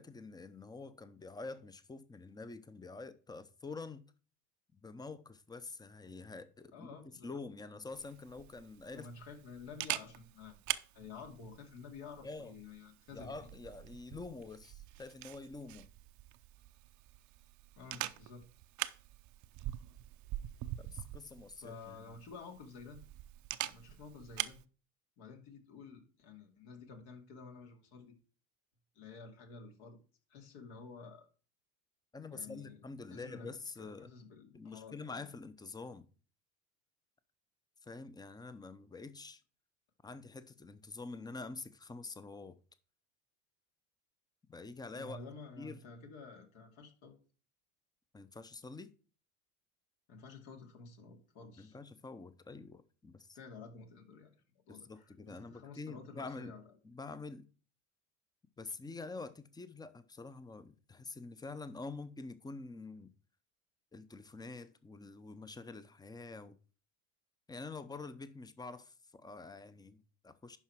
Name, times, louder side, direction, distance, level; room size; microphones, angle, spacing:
voice 1, 0.0-4.0 4.7-9.1 12.2-12.5 13.1-15.9 20.8-22.1 32.1-34.1 34.5-36.1 37.8-39.4 40.0-42.6 44.5-45.2 45.6-45.8 48.1-48.9 51.6-53.4 54.7-56.5 56.8-57.5 58.6-63.1 63.9-66.6 67.5-70.6, left 3 dB, 10° left, 0.8 m, -47 dB
voice 2, 6.7-7.3 8.9-10.6 10.9-13.3 17.8-18.4 21.6-23.0 23.7-24.6 25.2-28.1 28.9-30.0 30.3-31.3 32.3-32.8 33.1-33.5 33.8-35.3 44.9-47.2 50.1-51.8 53.3-54.4 54.7-56.6, left 4 dB, 60° left, 2.5 m, -51 dB
Camera, 7.9-24.6, right 15 dB, 45° right, 0.7 m, -45 dB
11.0 x 4.8 x 4.6 m
hypercardioid pair, 75°, 41 cm